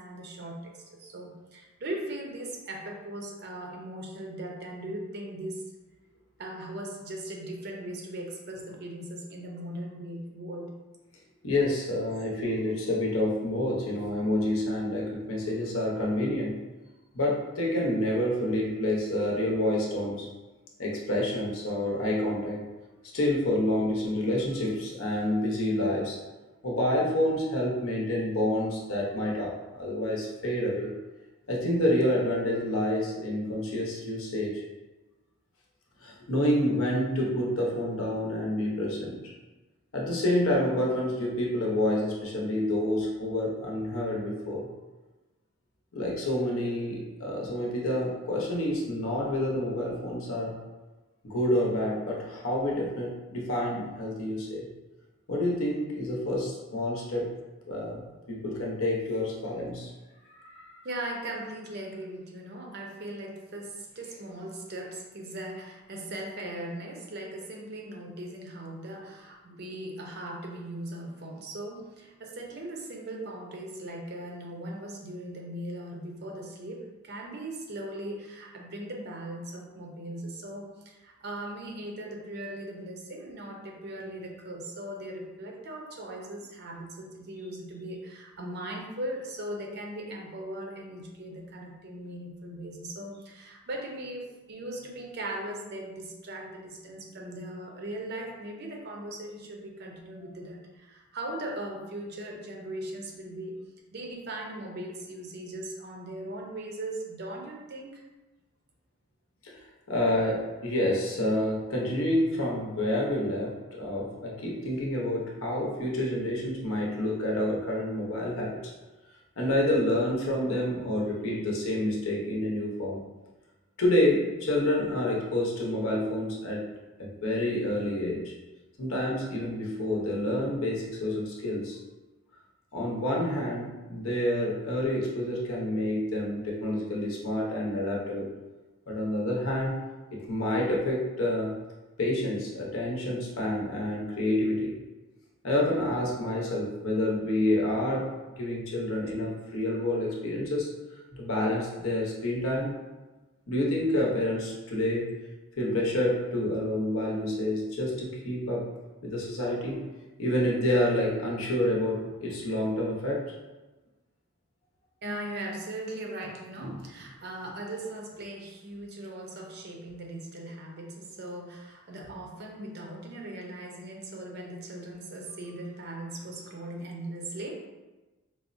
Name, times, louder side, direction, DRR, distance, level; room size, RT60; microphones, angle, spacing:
voice 1, 0.0-5.7 6.4-10.7 60.8-103.6 103.9-108.0 165.0-177.5, right 1 dB, 50° right, 1 dB, 0.5 m, -39 dB
voice 2, 11.4-16.5 17.1-20.3 20.8-22.6 23.1-26.2 26.6-30.9 31.5-34.6 36.0-39.2 39.9-44.7 45.9-50.6 51.2-54.7 55.3-57.3 57.7-58.0 58.3-59.9 60.3-60.7 109.4-109.6 109.9-118.6 119.4-123.0 123.8-126.6 127.0-128.3 128.8-131.8 132.7-138.3 138.9-139.8 140.1-141.5 142.0-144.7 145.4-150.7 151.1-152.7 153.5-155.1 155.6-158.7 159.0-159.8 160.2-163.2 166.6-166.8, left 1 dB, 75° left, -2 dB, 0.8 m, -28 dB
4.7 x 2.0 x 2.5 m, 1.1 s
head